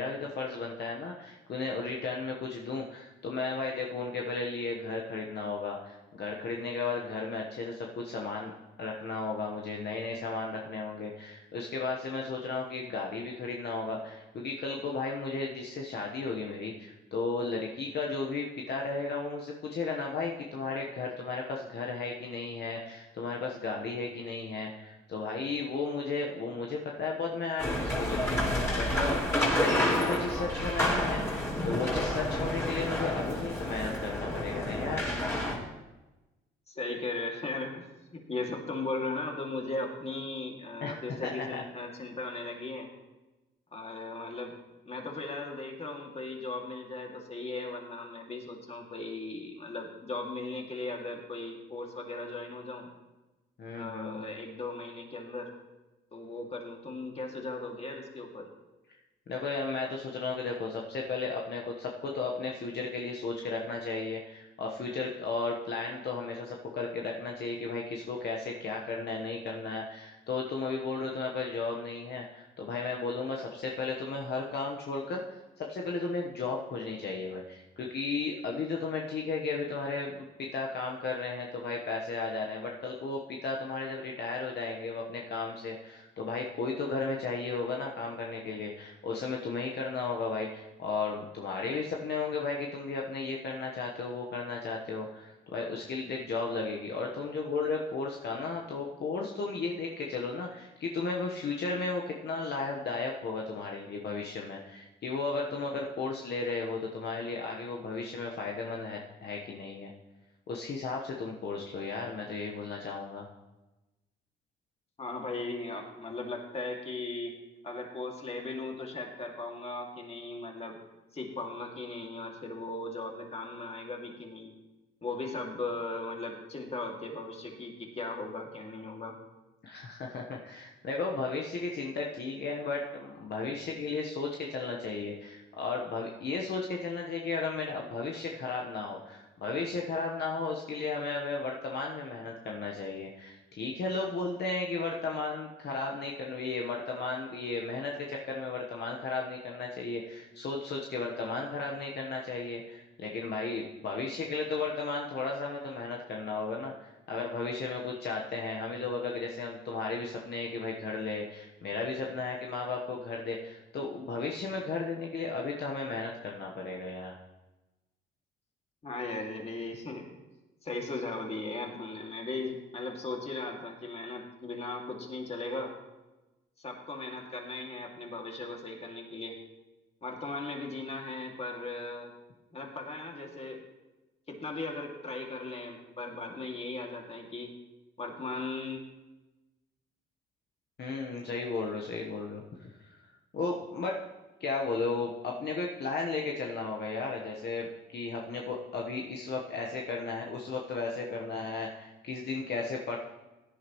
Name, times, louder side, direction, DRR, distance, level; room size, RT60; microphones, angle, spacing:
voice 1, 0.0-35.1 40.8-41.6 53.6-54.2 59.3-109.9 110.5-113.3 129.6-167.2 190.8-193.0 193.3-194.0 194.4-203.0, left 4 dB, 55° left, 0 dB, 1.2 m, -35 dB
skater at southbank, 27.6-35.6, left 1 dB, 15° left, 3.7 m, -30 dB
voice 2, 36.7-42.9 43.7-44.6 44.8-52.9 53.7-55.5 56.1-58.5 115.0-117.3 117.6-120.8 121.1-124.5 125.0-129.1 168.8-170.1 170.6-175.8 176.6-179.4 180.0-182.1 182.5-183.6 184.3-187.5 188.0-188.8, left 3 dB, 30° left, 1 dB, 2.3 m, -37 dB
16.5 x 10.0 x 3.1 m, 1.1 s
cardioid pair, 90°, 20 cm